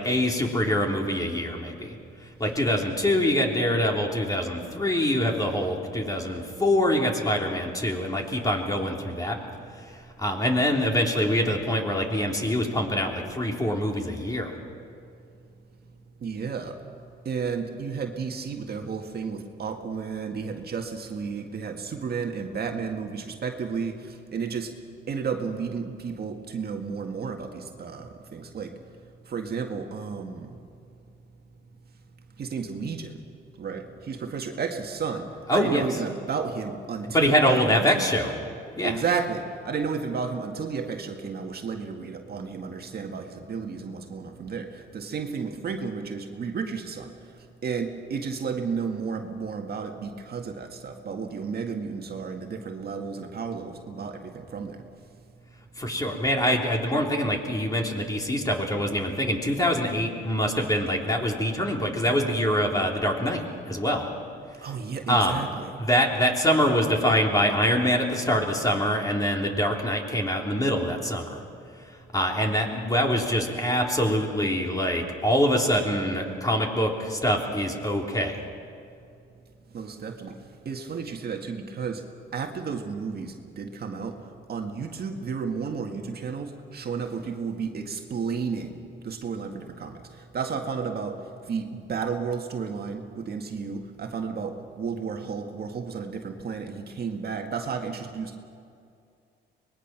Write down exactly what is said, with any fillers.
a superhero movie a year, maybe. Like two thousand two, you got Daredevil. two thousand three, you have the Hulk. two thousand four, you got Spider-Man two, and like keep on going through that. Um, and then eventually we get to the point where like the M C U was pumping out like three, four movies a year. Yeah. And you had D C with their whole thing with Aquaman, they had Justice League, they had Superman and Batman movies respectively, and it just ended up leading people to know more and more about these uh, things. Like, for example, um, his name's Legion, right? He's Professor X's son. Oh, I didn't yes. know anything about him until... But he had a whole F X show. Yeah. Exactly. I didn't know anything about him until the F X show came out, which led me to read up on him, understand about his abilities and what's going on from there. The same thing with Franklin Richards, Reed Richards' son. And it just led me to know more and more about it because of that stuff, about what the Omega Mutants are and the different levels and the power levels, about everything from there. For sure. Man, I, I the more I'm thinking, like, you mentioned the D C stuff, which I wasn't even thinking, two thousand eight must have been, like, that was the turning point, because that was the year of uh, The Dark Knight as well. Oh, yeah, exactly. Um, that, that summer was defined by Iron Man at the start of the summer, and then The Dark Knight came out in the middle of that summer. Uh, and that that was just absolutely, like, all of a sudden, comic book stuff is okay. Most definitely. It's funny that you say that, too, because after those movies did come out, on YouTube, there were more and more YouTube channels showing up where people would be explaining the storyline for different comics. That's how I found out about the Battle World storyline with the M C U. I found out about World War Hulk, where Hulk was on a different planet and he came back. That's how I got introduced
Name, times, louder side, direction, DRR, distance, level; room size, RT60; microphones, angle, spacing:
voice 1, 0.0-1.9 2.4-9.4 10.2-14.6 35.5-35.8 37.1-38.3 38.8-39.0 55.8-63.4 63.7-64.1 65.1-65.4 65.8-71.4 72.1-78.4, equal, 20° left, 0 dB, 3.4 m, -24 dB
voice 2, 16.2-16.8 17.3-24.7 25.1-28.7 29.3-30.5 32.4-33.2 33.6-38.3 38.8-47.1 47.6-54.8 64.6-65.7 79.7-80.4 80.7-82.0 82.3-84.2 84.5-88.8 89.0-90.0 90.3-91.2 91.5-98.4, right 5 dB, 50° right, 3 dB, 1.9 m, -32 dB
24.5 x 20.5 x 6.0 m, 2.4 s
cardioid pair, 90°, 20 cm